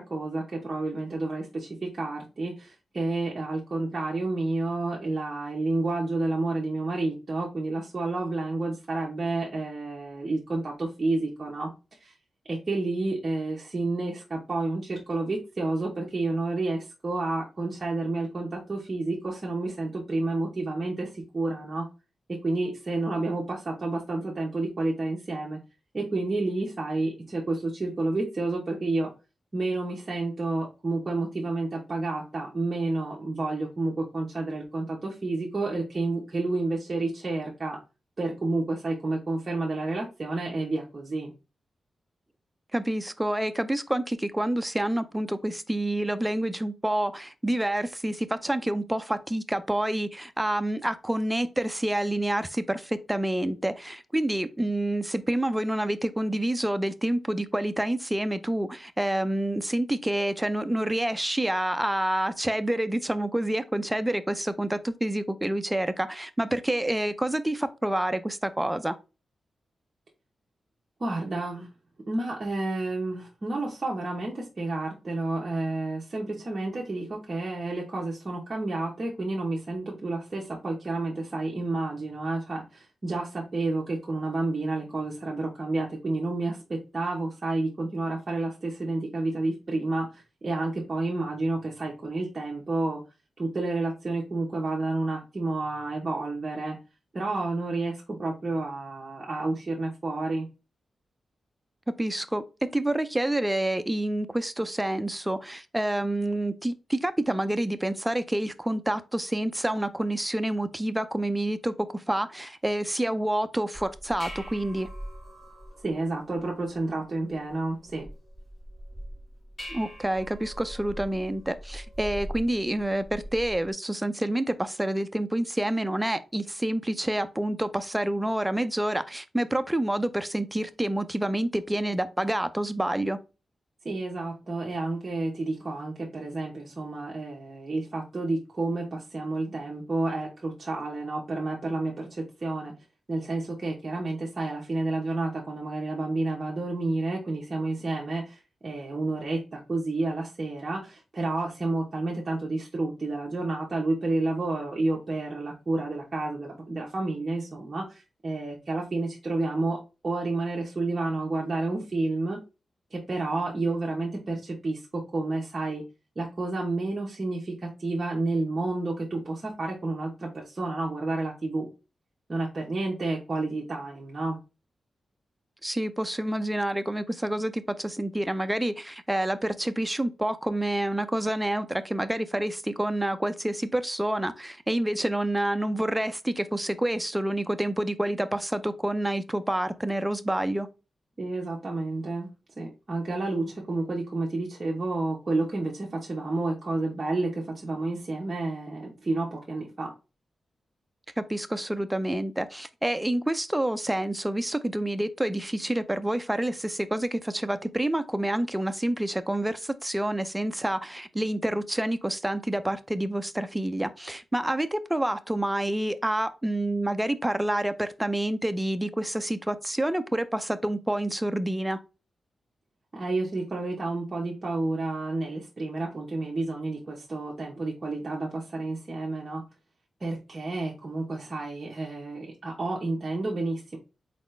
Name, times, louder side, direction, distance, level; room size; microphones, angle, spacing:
voice 1, 0.0-1.7 1.9-11.7 12.0-12.1 12.5-21.9 22.4-25.6 25.9-29.1 29.5-37.8 38.2-41.3 71.0-71.7 72.1-93.0 93.4-96.8 97.1-100.5 115.8-118.0 133.8-142.7 143.1-159.8 160.0-162.4 162.9-165.8 166.2-171.7 172.3-174.4 191.2-192.3 192.6-199.9 222.9-229.4 230.0-233.8, right 2 dB, 30° right, 1.0 m, -30 dB
voice 2, 42.7-69.0 102.0-114.9 119.7-133.2 175.6-190.7 201.2-221.8, right 1 dB, 10° right, 0.4 m, -28 dB
sound 1, 113.7-123.7, equal, 35° left, 2.6 m, -42 dB
4.1 x 4.0 x 3.2 m
wide cardioid pair, 145°, 0 cm